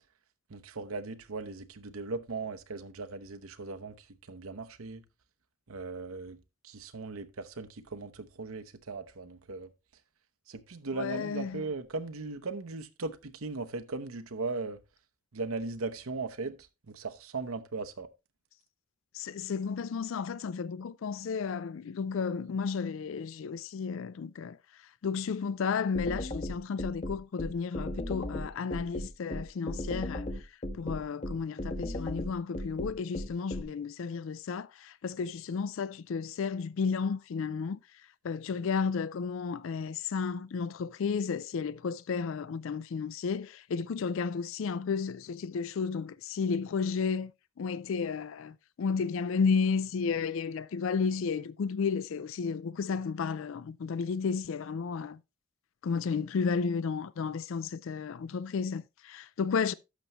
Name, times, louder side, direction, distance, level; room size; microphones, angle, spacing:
voice 1, 0.5-5.0 5.7-9.7 10.5-14.8 15.3-16.6 16.9-18.1, right 3 dB, 80° right, 0.9 m, -38 dB
voice 2, 10.9-11.6 19.1-24.6 25.0-30.5 30.8-37.8 38.2-47.3 47.6-55.2 55.8-59.7, left 5 dB, 70° left, 0.4 m, -32 dB
sound 1, 25.9-33.6, left 1 dB, 35° left, 1.0 m, -35 dB
11.5 x 6.8 x 3.0 m
head